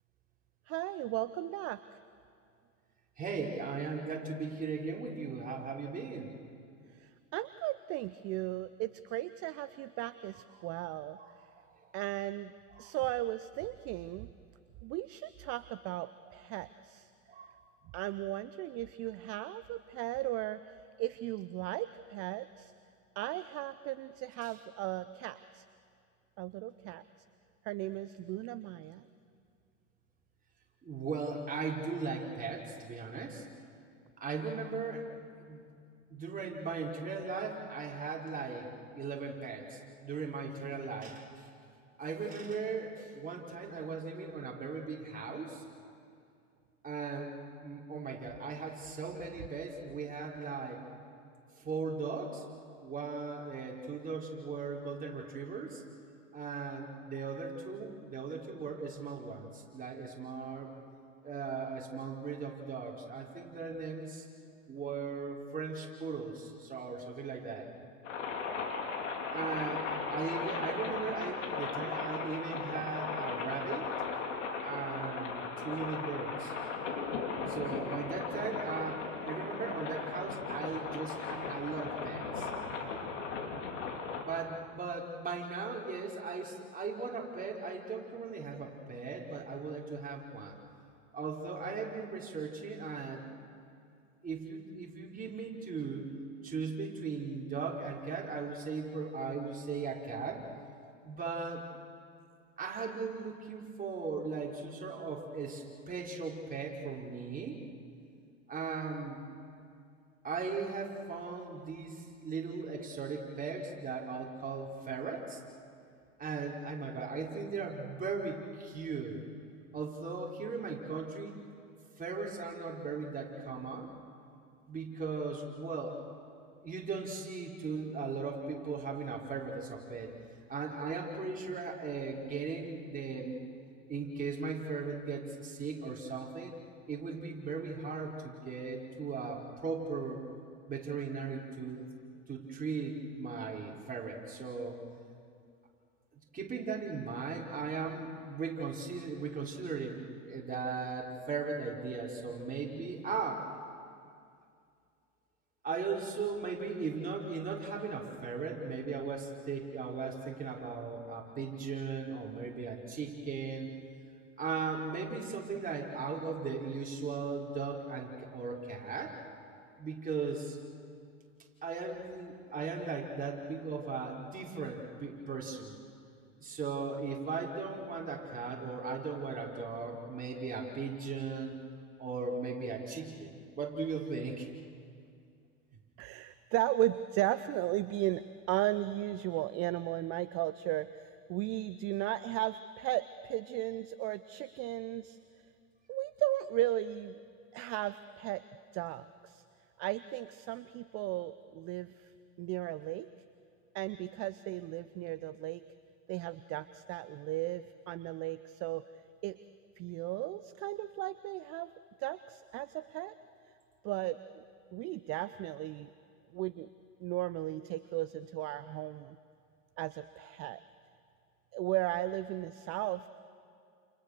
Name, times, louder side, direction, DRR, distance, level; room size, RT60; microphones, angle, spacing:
voice 1, 0.7-1.8 7.0-11.2 11.9-12.5 12.8-14.3 14.8-17.1 17.9-22.7 23.2-25.6 26.4-27.0 27.6-29.0 186.0-195.2 195.9-197.2 197.5-198.4 198.7-199.4 199.8-202.1 202.4-203.1 203.7-205.6 206.1-208.8 209.2-209.4 209.8-211.7 212.0-213.1 213.8-214.4 214.7-215.9 216.3-216.7 217.0-219.2 219.8-220.6 221.5-223.1, right 16 dB, 35° right, 14 dB, 0.7 m, -36 dB
voice 2, 3.2-6.3 10.5-10.7 11.1-11.9 12.7-12.9 17.3-17.6 24.4-24.5 30.8-33.4 34.2-35.1 35.4-35.6 36.1-38.7 38.9-41.5 42.0-45.6 46.8-47.3 47.6-50.8 51.6-52.5 52.8-55.8 56.3-60.7 61.2-64.3 64.7-67.7 69.3-73.9 74.6-76.6 77.5-82.5 84.2-90.6 91.1-93.2 94.2-96.1 96.4-100.4 101.0-101.6 102.6-107.6 108.5-109.2 110.2-115.4 116.2-119.2 119.7-121.3 121.9-123.9 124.7-126.0 126.6-130.1 130.5-133.4 133.9-136.5 136.9-140.2 140.7-141.9 142.3-144.7 146.1-153.4 155.6-163.7 164.4-169.2 169.8-170.6 171.6-175.7 176.4-181.5 182.0-184.5, right 5 dB, 20° right, -2 dB, 4.9 m, -38 dB
sound 1, 68.0-84.2, left 5 dB, 65° left, 4.0 m, -37 dB
29.5 x 28.5 x 6.7 m, 2.3 s
figure-of-eight pair, 90°, 40 cm